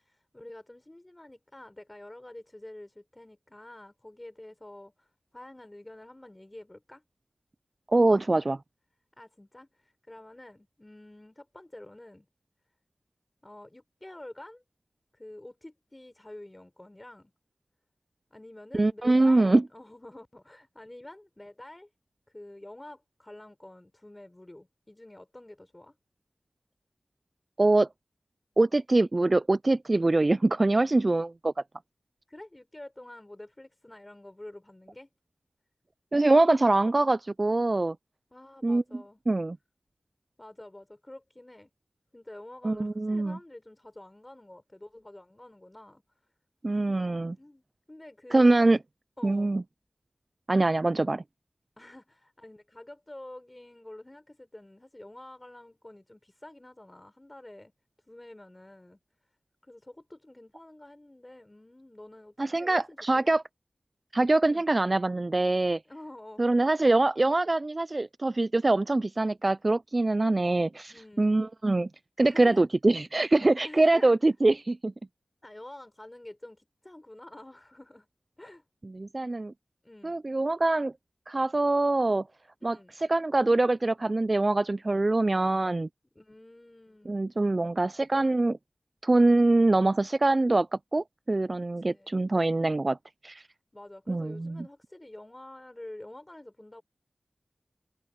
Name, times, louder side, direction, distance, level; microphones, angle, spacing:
voice 1, 0.0-7.0 9.2-12.3 13.4-14.6 15.1-17.3 18.3-21.9 22.3-26.0 32.3-35.1 38.3-39.2 40.4-41.7 42.1-46.0 46.6-48.7 49.2-49.5 51.8-57.7 58.1-59.0 59.6-63.4 64.5-64.6 65.9-66.5 70.9-71.5 72.2-72.7 73.6-74.3 75.4-78.1 78.4-78.6 79.8-80.2 82.6-83.0 86.1-87.2 91.8-92.2 93.7-96.8, left 1 dB, 20° left, 6.0 m, -48 dB
voice 2, 7.9-8.6 18.7-19.6 27.6-27.9 28.6-31.5 36.1-38.0 38.6-39.6 42.6-43.4 46.6-47.3 48.3-48.8 49.2-49.6 50.5-51.2 62.4-63.4 64.1-65.8 66.4-71.9 72.2-74.9 78.8-79.5 80.0-80.9 81.3-82.2 82.6-82.8 83.1-85.9 87.1-88.6 89.0-90.7 90.9-93.0 93.2-93.4 94.1-94.7, right 2 dB, 35° right, 0.3 m, -24 dB
wide cardioid pair, 85°, 0 cm